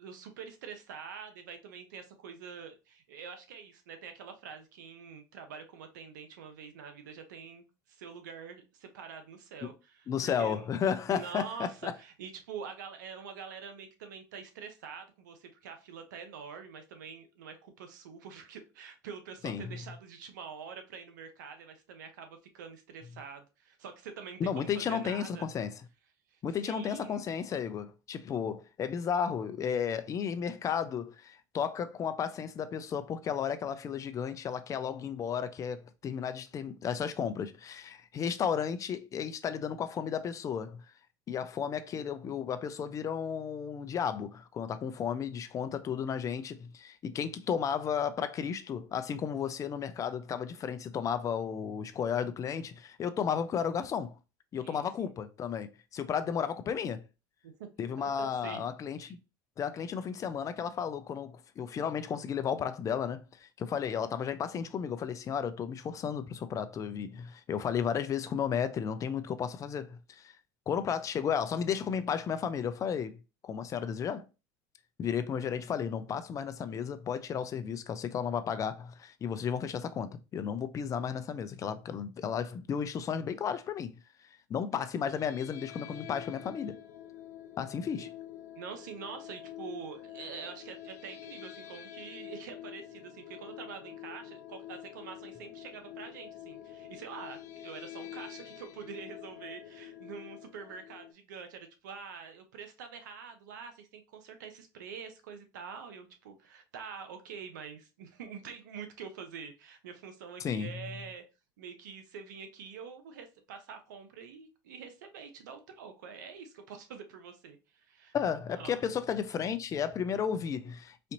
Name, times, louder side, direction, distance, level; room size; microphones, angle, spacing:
voice 1, 0.0-10.7 11.1-25.5 26.3-27.2 54.6-55.1 57.4-57.7 58.0-58.6 88.0-88.1 88.6-111.2 111.6-118.2 118.5-118.8, right 6 dB, 85° right, 0.8 m, -46 dB
voice 2, 10.1-11.9 19.4-19.7 24.4-25.7 26.4-40.8 41.3-54.1 54.5-57.0 57.8-59.2 59.6-70.4 70.7-73.2 73.4-74.2 75.0-83.9 84.5-86.8 87.6-88.1 110.4-110.7 118.1-121.1, left 7 dB, 35° left, 0.6 m, -33 dB
sound 1, 85.0-101.1, left 12 dB, 90° left, 0.5 m, -47 dB
4.2 x 2.8 x 2.6 m
supercardioid pair, 100°, 10 cm